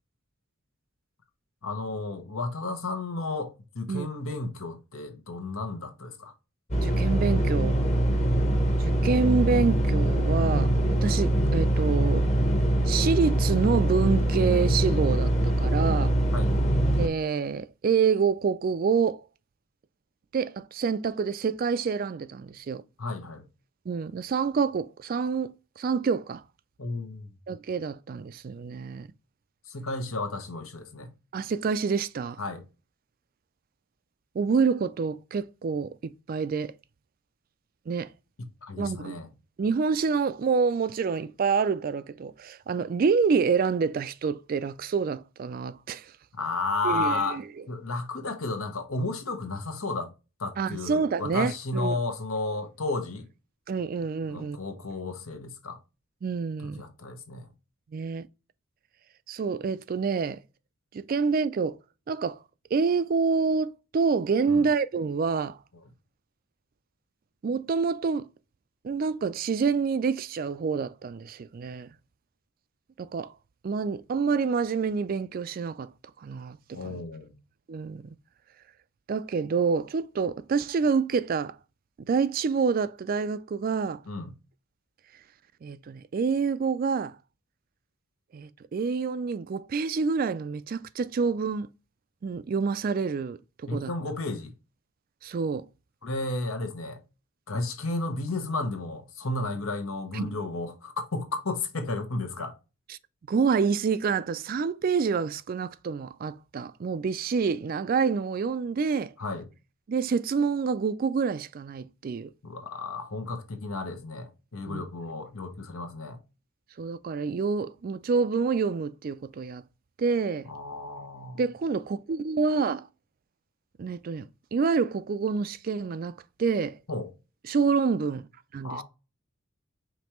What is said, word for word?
あの、渡田さんの受うん、験勉強ってどんなんだったですか？受験勉強。受験勉強は、私、えっと、私立の文系志望だったから、はい。えー英語、国語で、あと選択で世界史選んでたんですよ。はい、はい。うん、さんカ国、三三教科おー。だけだったんですよね。世界史は私も一緒ですね。あ、世界史でした。はい。覚えること結構いっぱいで、ね。いっぱいでまあ、したね。日本史のももちろんいっぱいあるんだろうけど、あの、倫理選んでた人って楽そうだったなって。ああ、楽だけどなんか面白くなさそうだったってあ、そういうだね。うん。私のその当時うんうんうんうん。の高校生ですか？うん。時あったですね。ね。そう、えっとね、受験勉強、なんか、英語とうん。現代文は、うん。もともと、なんか自然にできちゃう方だったんですよね。なんか、ま、あんまり真面目に勉強しなかったかなってお感じ。ー。うん。だけど、ちょっと私が受けた第一志望だった大学が、うん。えっとね、英語が、えっと、エーよん にごページぐらいのめちゃくちゃ長文、うん読まされるとこだった。エーよんごページ。そこれ、あれですね。外資系のビジネスマンでもそんなないぐらいの分量を高校生が読むんですか？う。ごは言い過ぎかなと、さんページは少なくともあった。もうびっしり長いのを読んで、はい。で、設問がごこぐらいしかないっていう。うわー、本格的なあれですね。英語うん力を要求されますね。そう、だからよ、もう長文を読むっていうことをやっあて、で、ー。今度国語は、えっとね、いわゆる国語の試験がなくて、ほう。小論文なんです。あ、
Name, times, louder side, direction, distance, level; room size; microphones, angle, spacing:
voice 1, 1.6-6.3 16.3-16.6 23.0-23.4 26.8-27.3 29.7-31.1 32.4-32.6 38.4-39.3 46.3-47.4 47.7-50.1 50.4-53.2 54.3-55.8 56.8-57.5 64.5-64.6 76.7-77.4 84.1-84.4 93.7-94.5 96.0-97.0 97.5-102.5 109.2-109.4 112.4-116.2 120.5-121.4 126.9-127.1 128.6-128.8, left 2 dB, 85° left, 1.1 m, -33 dB
sound 1, 6.7-17.1, right 1 dB, 35° left, 1.1 m, -23 dB
voice 2, 6.8-7.8 8.8-10.7 11.0-12.3 12.9-16.2 17.0-19.2 20.3-22.8 23.9-26.4 27.5-29.1 31.3-32.4 34.4-36.7 37.9-38.1 38.8-39.2 39.6-46.1 46.8-47.4 50.6-52.0 53.7-54.6 56.2-56.8 57.9-58.3 59.3-60.4 60.9-61.8 62.1-62.4 62.7-65.6 67.4-68.3 68.8-71.9 73.0-73.3 73.6-75.9 76.2-76.9 77.7-78.2 79.1-81.6 82.0-84.0 85.6-87.2 88.3-91.7 92.2-93.9 95.2-95.6 100.1-100.4 102.9-103.0 103.3-109.1 109.9-112.3 114.7-114.8 116.8-119.6 120.0-120.5 121.4-122.9 123.8-126.8 127.5-128.3 128.5-128.8, right 5 dB, 45° right, 0.3 m, -27 dB
5.2 x 3.2 x 3.0 m
head